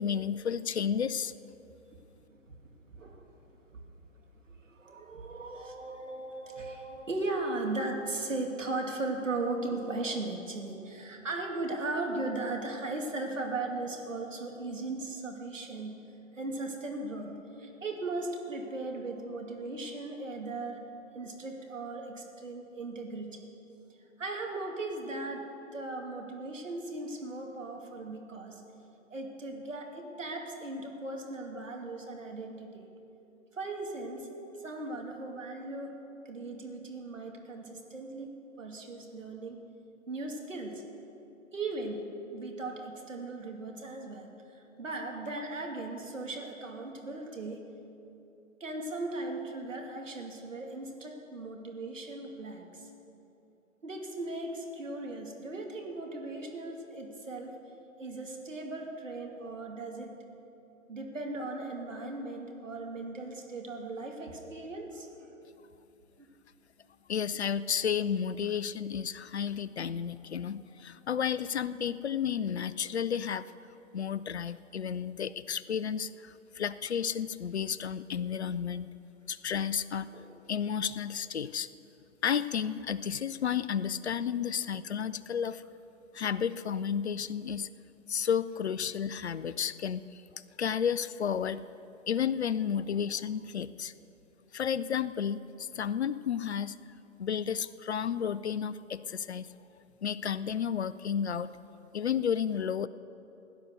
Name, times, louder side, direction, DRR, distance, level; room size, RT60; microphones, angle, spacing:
voice 1, 0.0-1.3 67.1-73.5 73.9-78.9 79.3-80.1 80.5-81.7 82.2-85.6 86.1-87.7 88.1-90.2 90.6-91.6 92.1-93.9 94.5-96.8 97.2-99.5 100.0-101.5 101.9-102.9, left 8 dB, 55° left, 17 dB, 0.5 m, -32 dB
voice 2, 4.5-16.0 16.3-17.3 17.6-20.8 21.1-23.5 24.2-25.5 25.7-28.6 29.1-32.9 33.5-34.3 34.6-35.9 36.3-39.6 40.1-40.8 41.5-42.0 42.3-44.3 44.5-47.6 48.6-52.9 53.8-57.5 58.0-60.1 60.9-65.1 80.1-80.4, right 2 dB, 70° right, 2 dB, 2.6 m, -37 dB
16.5 x 10.5 x 6.6 m, 2.8 s
figure-of-eight pair, 135°, 40 cm